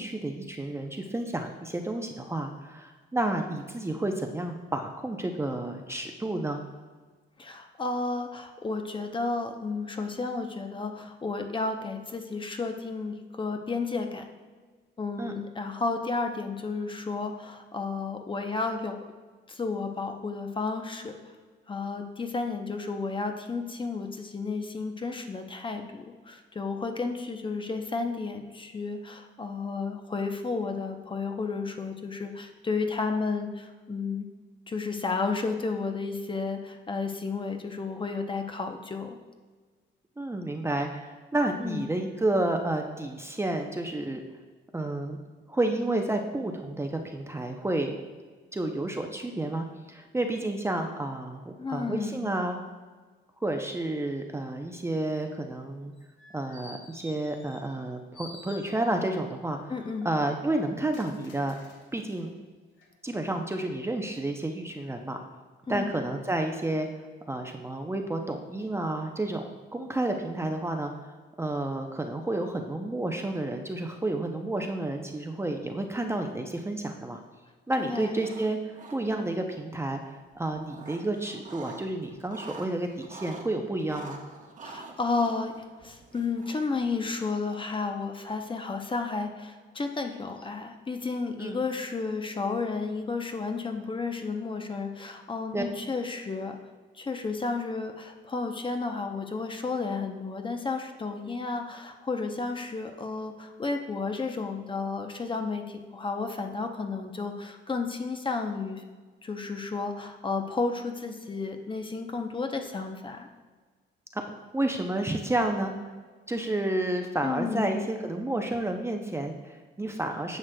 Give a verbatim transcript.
去的一群人去分享一些东西的话，那你自己会怎么样把控这个尺度呢？呃，我觉得，嗯，首先我觉得我要给自己设定一个边界感。嗯，嗯。然后第二点就是说，呃，我要有自我保护的方式。呃，第三点就是我要听清我自己内心真实的态度。对，我会根据就是这三点去，呃，回复我的朋友，或者说就是对于他们，嗯，就是想要说对我的一些，呃，行为，就是我会有待考究。嗯，明白。那你的一嗯。个呃底线就是，嗯，会因为在不同的一个平台会就有所区别吗？因为毕竟像啊呃微信嗯。啊，或者是呃一些可能呃一些呃呃朋朋友圈啊这种的话，嗯呃，因嗯。为能看到你的，毕竟基本上就是你认识的一些一群人嘛。但可能在一嗯。些呃什么微博、抖音啊这种公开的平台的话呢，呃，可能会有很多陌生的人，就是会有很多陌生的人，其实会也会看到你的一些分享的嘛。那你对这对。些不一样的一个平台，呃，你的一个尺度啊，就是你刚所谓的一个底线会有不一样吗？哦，嗯，这么一说的话，我发现好像还真的有哎。毕竟一嗯，个是熟人，一个是完全不认识的陌生人。哦，对，那确实，确实像是朋友圈的话，我就会收敛很多。但像是抖音啊，或者像是呃微博这种的社交媒体的话，我反倒可能就更倾向于，就是说，呃，抛出自己内心更多的想法。啊，为什么是这样呢？就是反而在一些可能嗯。陌生人面前，你反而是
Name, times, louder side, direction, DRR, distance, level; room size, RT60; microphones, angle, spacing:
voice 1, 0.0-6.6 15.2-15.3 40.2-44.2 44.7-45.2 45.5-47.9 48.5-52.6 53.4-55.9 56.3-59.7 60.0-61.5 61.9-62.3 63.0-65.2 65.7-66.9 67.3-77.2 77.7-84.2 91.4-91.6 95.5-95.6 114.1-114.2 114.5-115.7 116.3-120.4, right 1 dB, 15° right, 3 dB, 0.5 m, -30 dB
voice 2, 7.4-14.3 15.0-19.0 19.5-21.1 21.7-34.2 34.7-39.2 41.6-41.9 51.6-52.2 59.7-60.1 65.7-65.9 77.8-78.3 84.6-85.5 85.8-96.6 96.9-108.8 109.2-113.3 117.2-117.9, left 4 dB, 25° left, 5 dB, 0.7 m, -32 dB
sound 1, 56.0-57.9 58.1-59.2 59.7-62.3 62.8-62.9, left 2 dB, 75° left, 1.2 m, -51 dB
sound 2, 78.1-78.5 78.7-79.4 80.3-81.8 82.1-83.4 83.9-86.8, right 4 dB, 40° right, 1.0 m, -46 dB
9.6 x 6.3 x 2.2 m, 1.4 s
cardioid pair, 90°, 20 cm